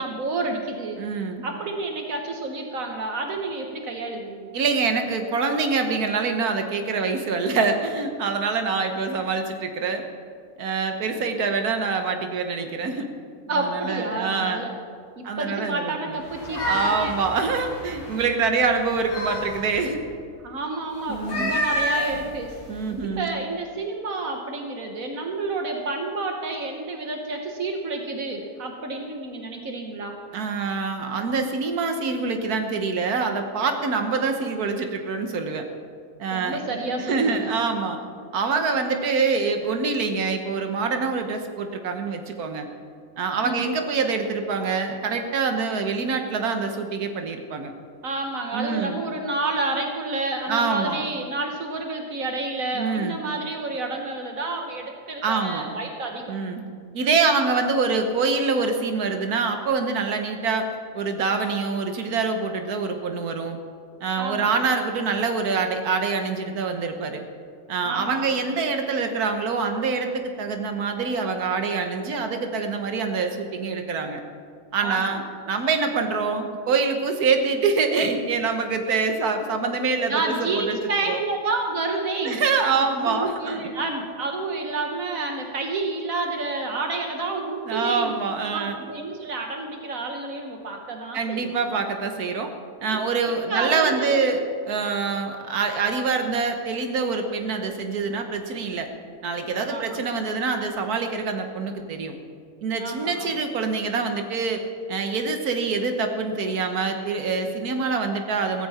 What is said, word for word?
போர் அடிக்குது. ம். அப்படின்னு என்னைக்காச்சும் சொல்லியிருக்காங்களா? அத நீங்க எப்படி கையாளுவீங்க? இல்லைங்க. எனக்கு குழந்தைங்க அப்படிங்கிறனால இன்னும் அத கேட்கிற வயசு வரல. அதனால நான் இப்போ சமாளிச்சுட்டு இருக்கிறேன். அ பெருசாயிட்டா வேணா நான் மாட்டிக்குவேன்னு நெனைக்கிறேன். அதனால அப்படியா? ஆ நல்ல அதனால இப்போதைக்கு மாட்டாம தப்பிச்சிருக்கீங்க. ஆமா. உங்களுக்கு நெறைய அனுபவம் இருக்கு மாட்டிருக்குதே. ஆமாமா. ரொம்ப நெறையா இருக்கு. இப்ப ம்ஹ்ம். இந்த சினிமா அப்படிங்கிறது நம்மளுடைய பண்பாட்ட எந்த விதத்திலயாச்சும் சீர்குலைக்குது அப்படின்னு நீங்க நெனைக்கிறீங்களா? ஆ அந்த சினிமா சீர்குலைக்குதான்னு தெரியல. அத பார்த்து நம்ப தான் சீர்குலைச்சுட்டு இருக்கிறோம்னு சொல்லுவேன். அ ரொம்ப சரியா சொன்னீங்க. ஆமா. அவங்க வந்துட்டு ஒண்ணும் இல்லைங்க. இப்போ ஒரு மாடர்னா ஒரு ட்ரெஸ் போட்டுருக்காங்கன்னு வச்சுக்கோங்க. அ அவங்க ம். எங்க போய் அத எடுத்திருப்பாங்க? கரெக்ட்டா அந்த வெளிநாட்ல தான் அந்த ஷூட்டிங்கே பண்ணியிருப்பாங்க. ஆமாங்க. அதுவும் ம். இல்லாம ஒரு நாலு அறைக்குள்ள, அந்த ஆமா. மாதிரி நாலு சுவர்களுக்கு இடையில, இந்த ம். மாதிரி ஒரு இடங்கள்ல தான் அவங்க எடுக்கிறதுக்கான ஆமா. வாய்ப்பு அதிகம். ம். இதே அவங்க வந்து ஒரு கோயில்ல ஒரு சீன் வருதுன்னா, அப்ப வந்து நல்லா நீட்டா ஒரு தாவணியோ, ஒரு சுடிதாரோ போட்டுட்டு தான் ஒரு பொண்ணு வரும். அ ஒரு ஆமா, ஆணா இருக்கட்டும், நல்ல ஒரு ஆடை ஆடை அணிஞ்சுட்டு தான் வந்திருப்பாரு. அ அவங்க ஆமாங்க. எந்த இடத்துல இருக்கிறாங்களோ, அந்த இடத்துக்கு தகுந்த மாதிரி அவங்க ஆடை அணிஞ்சு, அதுக்கு தகுந்த மாரி அந்த ஷூட்டிங்க எடுக்குறாங்க. ஆனா, ஆமா. நம்ம என்ன பண்றோம்? கோயிலுக்கும் சேர்த்துட்டு நமக்கு தெ ச சம்மந்தமே இல்லாத நான் ட்ரெஸ்ஸ போட்டு ஜீன்ஸ் வச்சுட்டுருக்கோம். பேண்ட்ல தான் வருவேன். ஆமா. இது நான் அதுவும் இல்லாம அந்த கையில் இல்லாத ஆடைகள தான் உடுத்துவேன். ஆமா. அ. அப்படின்னு சொல்லி அடம் பிடிக்கிற ஆளுங்களையும் நம்ம பார்க்க தான் செய்றோம். கண்டிப்பா பார்க்கத்தான் செய்றோம். அ ஒரு இப்ப நல்ல வந்து அ அ அறிவார்ந்த, தெளிந்த ஒரு பெண் அத செஞ்சதுன்னா பிரச்சனை இல்ல. நாளைக்கு ஏதாவது ஆமா, பிரச்சனை வந்ததுன்னா, அத சமாளிக்கிறதுக்கு அந்த பொண்ணுக்கு தெரியும். இந்த சின்ன ஆமா. சிறு குழந்தைங்க தான் வந்துட்டு, அ எது சரி, எது தப்புன்னு தெரியாம, தி அ சினிமால வந்துட்டா அத மட்டும்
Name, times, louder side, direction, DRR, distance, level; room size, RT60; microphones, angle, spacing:
voice 1, 0.0-1.0 1.4-4.5 13.5-14.7 15.2-17.2 20.4-22.5 23.0-30.2 36.3-37.5 43.4-43.6 48.0-56.4 64.2-64.6 67.8-68.5 74.8-75.2 80.1-82.4 82.7-88.2 88.5-91.6 92.9-93.0 93.5-94.3 99.7-100.0 102.8-103.4, right 3 dB, 65° right, 3 dB, 1.6 m, -29 dB
voice 2, 1.0-1.4 4.5-10.0 10.6-13.1 13.6-14.6 15.2-16.2 16.6-20.0 21.1-21.5 22.7-23.3 30.3-35.7 36.2-36.6 37.0-38.0 38.3-42.7 43.2-47.7 48.5-49.0 50.5-51.0 52.7-53.2 55.2-55.7 56.3-56.6 56.9-60.7 60.9-63.6 64.0-67.2 67.7-74.2 74.7-80.8 81.1-81.2 82.2-83.6 87.7-88.8 91.1-92.5 92.8-94.4 94.7-98.9 99.2-102.2 102.6-104.6 104.9-108.7, right 4 dB, 85° right, 5 dB, 1.6 m, -25 dB
sound 1, 16.2-18.3 18.8-20.0 21.1-22.9, equal, 75° left, 4.7 m, -29 dB
16.0 x 14.0 x 4.2 m, 2.1 s
omnidirectional pair, 1.6 m